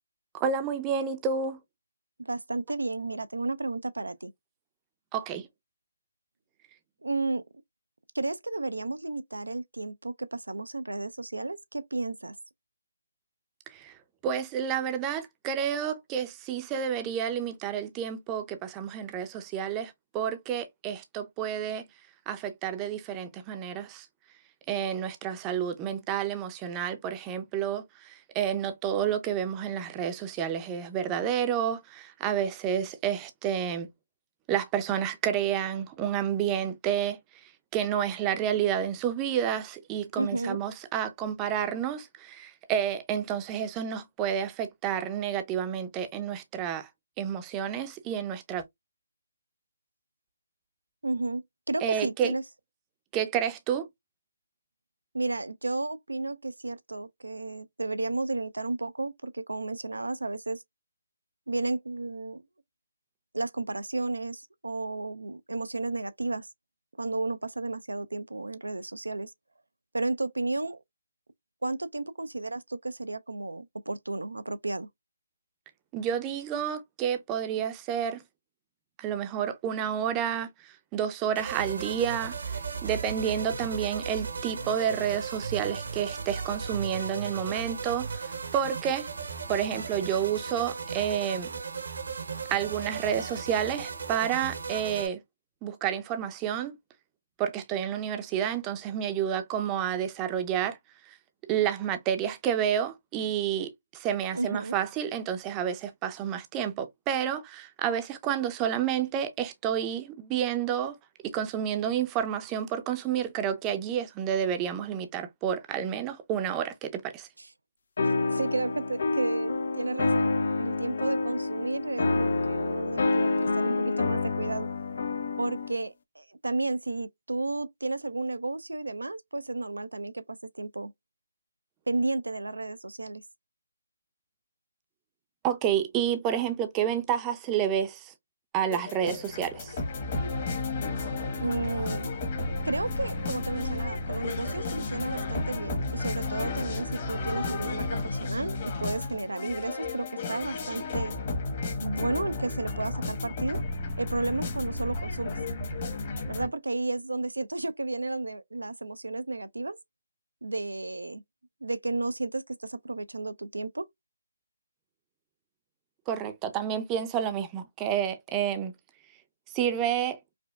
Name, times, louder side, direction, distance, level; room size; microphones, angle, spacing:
voice 1, 0.3-1.6 5.1-5.5 13.7-13.9 14.2-21.9 22.3-24.1 24.7-33.9 34.5-37.2 37.7-46.9 47.2-48.6 51.8-52.3 53.1-53.9 75.9-78.2 79.0-82.4 82.8-89.1 89.5-91.5 92.5-95.2 95.6-96.8 97.4-100.8 101.1-101.2 101.5-111.0 111.2-117.3 135.4-138.1 138.5-139.7 166.1-168.7 169.5-170.2, right 9 dB, 20° right, 0.5 m, -30 dB
voice 2, 2.2-4.3 7.0-7.4 8.1-12.4 40.2-40.6 51.0-52.4 55.1-60.6 61.5-62.4 63.3-66.5 67.0-69.3 69.9-70.8 71.6-74.9 104.3-104.7 117.4-117.5 118.1-120.3 120.6-124.7 125.4-130.9 131.9-133.2 141.4-142.1 142.6-151.1 151.8-153.6 154.0-155.4 156.3-159.8 160.4-161.2 161.6-163.9, right 2 dB, 90° right, 0.4 m, -32 dB
sound 1, 81.4-95.1, right 5 dB, 70° right, 0.9 m, -36 dB
sound 2, 118.0-125.8, left 3 dB, 60° left, 0.4 m, -28 dB
sound 3, 138.7-156.5, left 3 dB, 40° left, 1.2 m, -32 dB
4.9 x 2.2 x 2.2 m
figure-of-eight pair, 150°, 0 cm